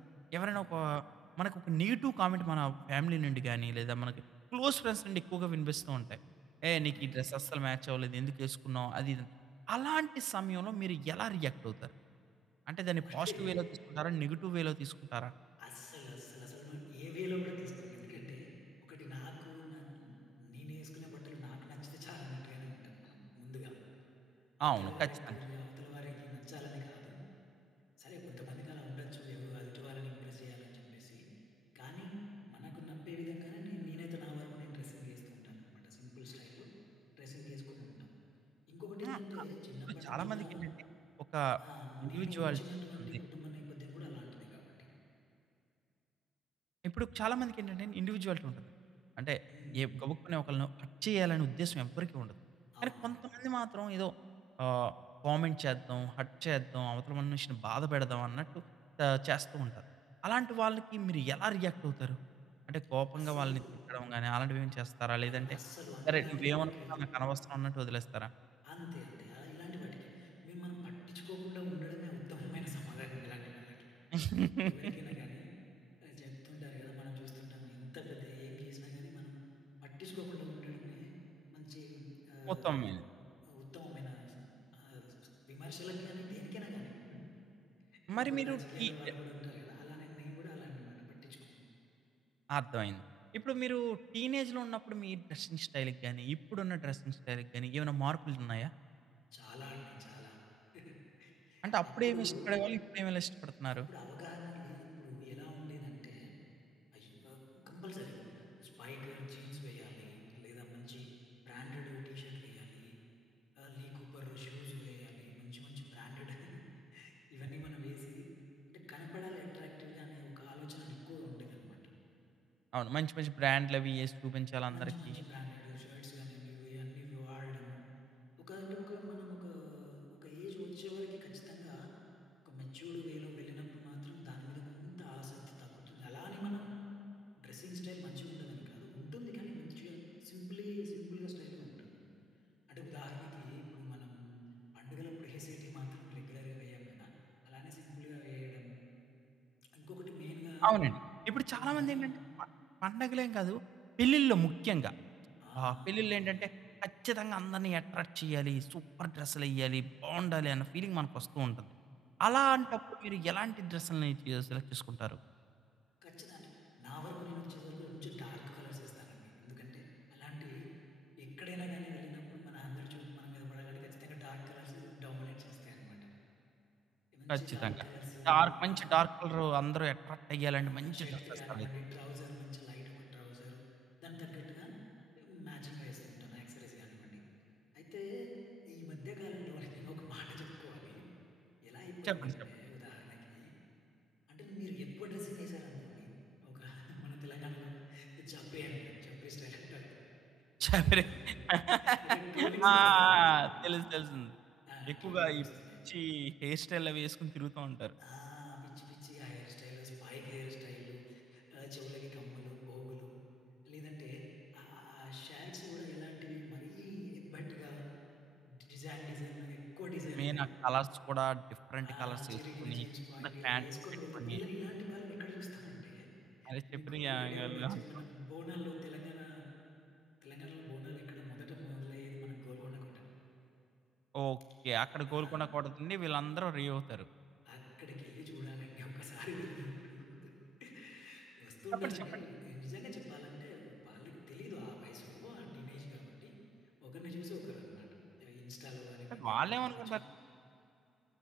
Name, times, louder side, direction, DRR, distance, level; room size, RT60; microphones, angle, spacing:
voice 1, 0.3-1.0 1.4-4.2 4.5-6.2 6.6-9.3 9.7-11.9 12.7-15.3 24.6-25.4 39.0-39.2 40.0-40.7 41.3-41.6 42.0-42.6 46.8-48.6 49.2-49.4 49.7-52.3 52.8-54.1 54.6-54.9 55.2-58.6 59.0-59.7 60.2-62.2 62.7-63.6 63.9-65.6 66.1-68.3 74.1-74.9 82.5-83.0 88.1-88.9 92.5-93.0 93.3-98.7 101.6-103.9 122.7-125.2 150.6-151.0 151.3-152.1 152.8-153.6 154.0-154.9 155.6-156.5 156.8-161.7 162.2-165.2 177.3-177.8 178.3-181.1 181.5-181.7 192.0-192.3 200.6-204.4 204.9-205.5 205.9-207.9 220.2-221.4 221.7-222.8 223.2-223.7 224.2-224.4 226.5-227.8 234.1-234.4 234.6-237.1 241.8-241.9 249.1-250.0, right 11 dB, 75° right, 18 dB, 0.4 m, -35 dB
voice 2, 6.6-7.1 13.0-13.5 15.6-18.5 18.8-23.7 24.6-27.2 28.0-31.3 31.7-32.2 32.5-36.7 37.2-38.1 38.7-40.6 41.6-44.9 49.5-49.8 52.7-53.1 63.1-63.7 65.2-67.1 68.6-73.7 74.6-75.5 76.0-79.4 79.8-81.1 81.5-82.9 83.4-84.5 84.7-87.2 87.9-91.6 99.3-100.4 100.7-102.5 103.7-106.3 106.9-111.1 111.4-112.9 113.5-116.6 116.9-118.3 118.7-121.8 124.7-127.8 128.4-131.9 132.4-136.7 137.4-142.0 142.7-144.4 144.7-147.1 147.4-148.8 149.7-150.7 151.5-152.1 155.4-156.3 162.3-162.4 166.0-169.8 170.1-170.7 171.2-176.0 177.1-178.9 180.6-183.6 184.0-184.7 185.2-187.2 187.7-191.1 191.6-193.5 194.3-196.1 196.4-199.9 200.6-201.3 201.8-203.5 204.7-205.8 208.0-213.2 213.6-217.8 218.4-220.5 221.8-226.1 226.4-229.5 230.2-233.1 234.8-235.4 237.4-240.3 240.6-246.3 246.8-247.9 248.2-250.0, left 2 dB, 85° left, 1 dB, 4.4 m, -48 dB
28.0 x 12.5 x 8.8 m, 2.6 s
cardioid pair, 90°, 0 cm